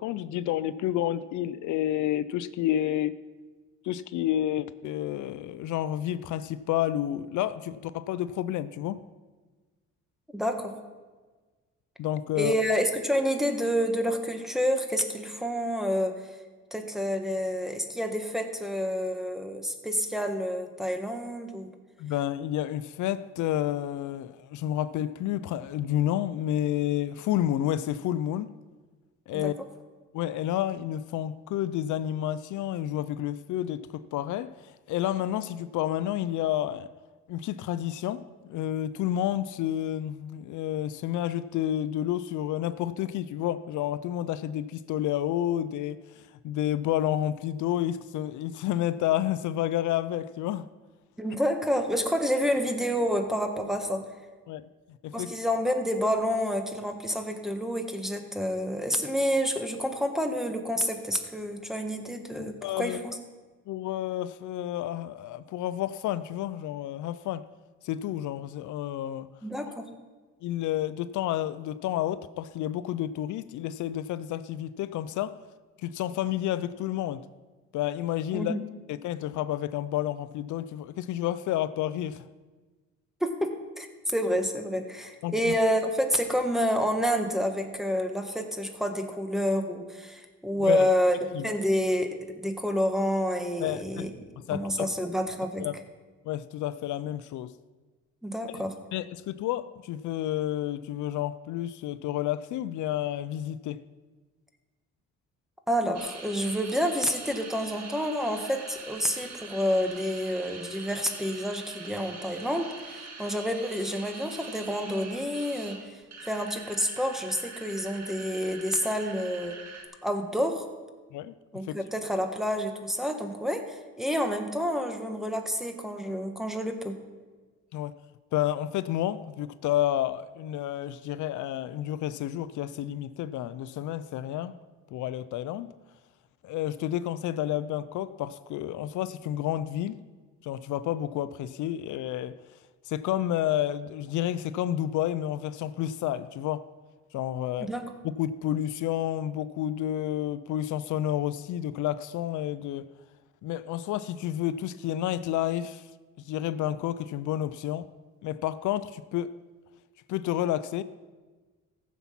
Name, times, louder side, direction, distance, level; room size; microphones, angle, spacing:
voice 1, 0.0-3.1 3.8-9.0 12.0-12.5 22.0-28.5 29.3-29.5 30.1-34.5 34.9-36.9 37.3-46.0 46.4-50.7 54.5-54.6 55.0-55.3 62.4-63.0 63.7-67.4 67.8-69.3 70.4-75.4 75.8-77.2 77.7-78.6 78.9-82.3 85.2-85.5 90.6-90.9 91.3-91.5 93.6-94.1 94.4-94.9 95.6-95.8 96.3-97.5 98.5-98.6 98.9-103.8 121.1-121.3 127.7-127.9 128.3-134.6 134.9-135.7 136.4-140.0 140.4-142.3 142.9-146.7 147.1-147.7 148.0-152.9 153.4-155.8 156.3-157.9 158.2-159.3 160.1-160.8, left 12 dB, 75° left, 0.5 m, -30 dB
voice 2, 10.3-10.7 12.3-16.2 16.7-21.7 29.3-29.5 51.2-54.0 55.1-63.2 69.4-69.9 78.3-78.6 83.2-94.1 94.5-95.7 98.2-98.7 105.7-115.8 116.2-119.6 120.0-120.6 121.5-127.0 147.6-147.8, equal, ahead, 1.5 m, -28 dB
sound 1, 105.9-119.9, right 4 dB, 60° right, 1.9 m, -44 dB
15.0 x 7.2 x 5.9 m
cardioid pair, 90°, 30 cm